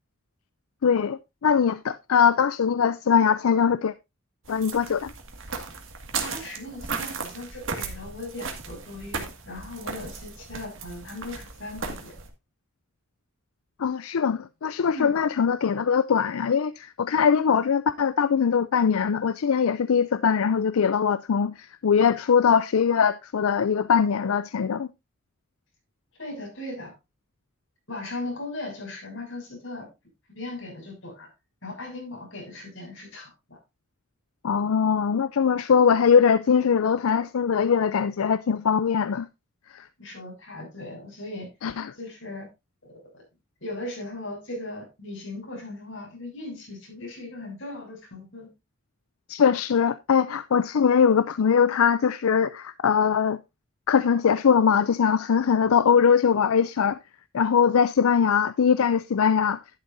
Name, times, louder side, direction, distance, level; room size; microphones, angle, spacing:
voice 1, 0.8-3.9 4.5-5.1 13.8-24.9 34.4-39.3 39.7-39.8 41.6-41.9 49.3-53.4 53.9-57.0 57.3-59.6, left 6 dB, 90° left, 0.5 m, -21 dB
sound 1, 4.4-12.3, right 5 dB, 70° right, 1.9 m, -36 dB
voice 2, 6.2-12.1 14.9-15.1 26.2-26.9 27.9-29.9 30.3-31.3 31.6-33.6 40.0-41.5 42.0-42.5 42.8-43.0 43.6-48.5 55.4-55.5, left 2 dB, 65° left, 6.7 m, -38 dB
11.0 x 10.5 x 2.6 m
head